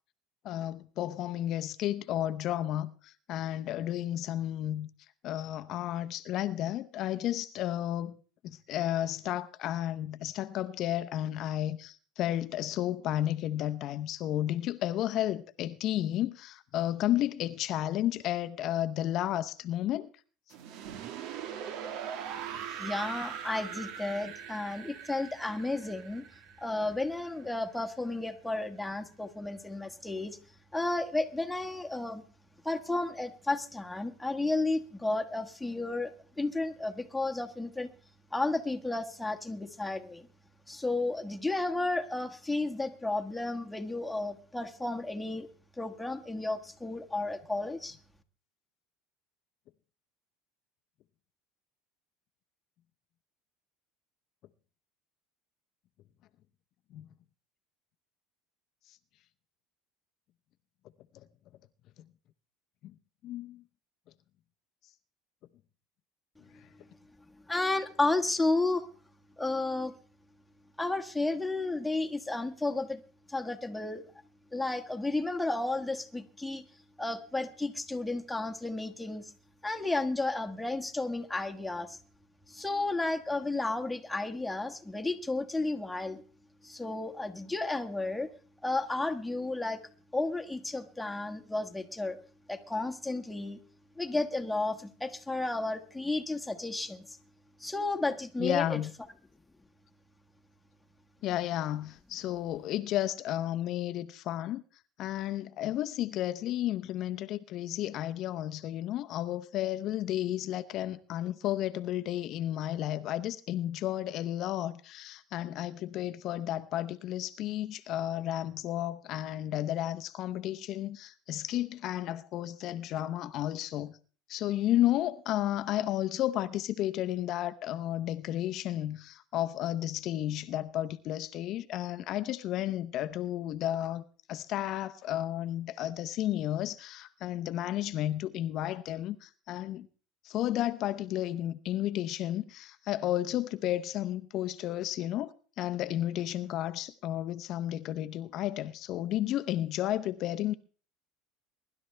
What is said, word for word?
uh, performing a skit or drama and uh, doing some uh, arts like that. I just uh, uh, stuck and stuck up there, and I felt so panic at that time. So did you ever help a team uh, complete a challenge at uh, the last moment? Yeah, I did that, and it felt amazing. Uh, when I'm uh, performing a for a dance performance in my stage, uh, whe- when I uh, performed at first time, I really got a fear in front uh, because of in front all the people are sitting beside me. So, did you ever uh, face that problem when you uh, performed any program in your school or a college? And also, uh, our farewell day is unforgettable. Like uh, we remember all the quirky, uh, quirky student council meetings, and we enjoy uh, brainstorming ideas. So, like uh, we loved it ideas very totally wild. So, uh, did you ever uh, argue like over each of plan was better? Like constantly, we get a laugh at for our creative suggestions. So, but it made Yeah. it fun. Yeah, yeah. So it just uh, made it fun. And I was secretly implemented a crazy idea also. You know, our farewell day is like an unforgettable day in my life. I just enjoyed a lot. And I prepared for that particular speech, uh, ramp walk, and uh, the dance competition, a skit, and of course the drama also. So, you know, uh, I also participated in that uh, decoration of uh, the stage, that particular stage, and I just went uh, to the uh, staff and uh, the seniors and the management to invite them. And for that particular in- invitation, I also prepared some posters, you know, and the invitation cards uh, with some decorative items. So did you enjoy preparing?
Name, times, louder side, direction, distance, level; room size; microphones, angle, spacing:
voice 1, 0.4-4.9 5.2-8.2 8.4-20.1 56.9-57.0 62.8-62.9 63.2-63.6 98.4-98.9 101.2-104.6 105.0-124.0 124.3-134.0 134.3-139.9 140.2-150.5, left 13 dB, 50° left, 0.7 m, -32 dB
Transition pitch-shift distortion positive, 20.5-27.4, right 8 dB, 65° right, 1.4 m, -41 dB
voice 2, 22.8-26.2 26.6-30.4 30.7-32.2 32.6-37.9 38.3-40.3 40.7-45.5 45.8-48.0 67.5-68.8 69.4-69.9 70.8-73.0 73.3-74.0 74.5-76.6 77.0-79.3 79.6-82.0 82.5-86.2 86.6-88.3 88.6-89.8 90.1-92.2 92.5-93.6 94.0-97.2 97.6-98.8, left 2 dB, 5° left, 1.4 m, -32 dB
22.5 x 12.0 x 3.3 m
supercardioid pair, 125°, 0 cm